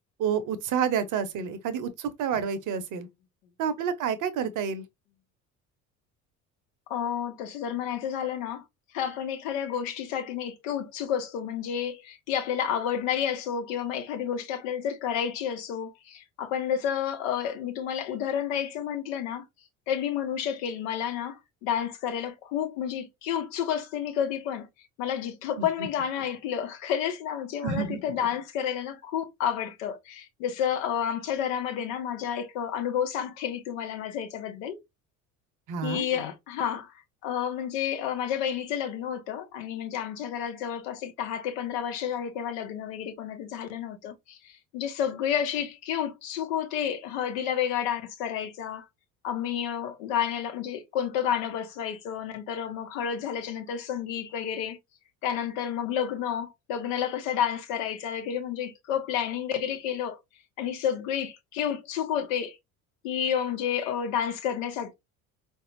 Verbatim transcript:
उ उत्साह द्यायचा असेल, एखादी उत्सुकता वाढवायची असेल, तर आपल्याला काय-काय करता येईल? अ, तसं जर म्हणायचं झालं ना, तर आपण एखाद्या गोष्टीसाठी ना इतके उत्सुक असतो, म्हणजे ती आपल्याला आवडणारी असो किंवा मग एखादी गोष्ट आपल्याला जर करायची असो. आपण जसं अ, मी तुम्हाला उदाहरण द्यायचं म्हटलं ना, तर मी म्हणू शकेल मला ना डान्स करायला खूप म्हणजे इतकी उत्सुक असते मी कधी पण. मला जिथं पण मी गाणं ऐकलं, खरंच ना म्हणजे मला तिथं डान्स करायला ना खूप आवडतं. जसं अ, आमच्या घरामध्ये ना माझा एक अनुभव सांगते मी तुम्हाला माझ्या ह्याच्याबद्दल. की हां. अ, हां. अ, म्हणजे अ, माझ्या बहिणीचं लग्न होतं आणि म्हणजे आमच्या घरात जवळपास एक दहा ते पंधरा वर्ष झाली तेव्हा लग्न वगैरे कोणाचं झालं नव्हतं. म्हणजे सगळे असे इतके उत्सुक होते हळदीला वेगळा डान्स करायचा. आम्ही अ, गाण्याला म्हणजे कोणतं गाणं बसवायचं, नंतर मग हळद झाल्याच्या नंतर संगीत वगैरे, त्यानंतर मग लग्न, लग्नाला कसा डान्स करायचा वगैरे म्हणजे इतकं प्लॅनिंग वगैरे केलं आणि सगळे इतके उत्सुक होते, की अ, म्हणजे डान्स करण्यासाठी.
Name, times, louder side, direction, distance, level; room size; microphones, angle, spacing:
voice 1, 0.2-3.1 3.6-4.8 25.6-25.9 27.6-28.0 35.7-36.1, right 7 dB, 45° right, 0.9 m, -29 dB
voice 2, 6.9-8.6 8.9-19.5 19.9-24.7 25.0-34.8 35.8-36.9 37.2-48.8 49.2-54.8 55.2-60.2 60.6-62.6 63.0-64.9, left 9 dB, 65° left, 1.1 m, -30 dB
4.6 x 2.7 x 2.6 m
figure-of-eight pair, 60°, 42 cm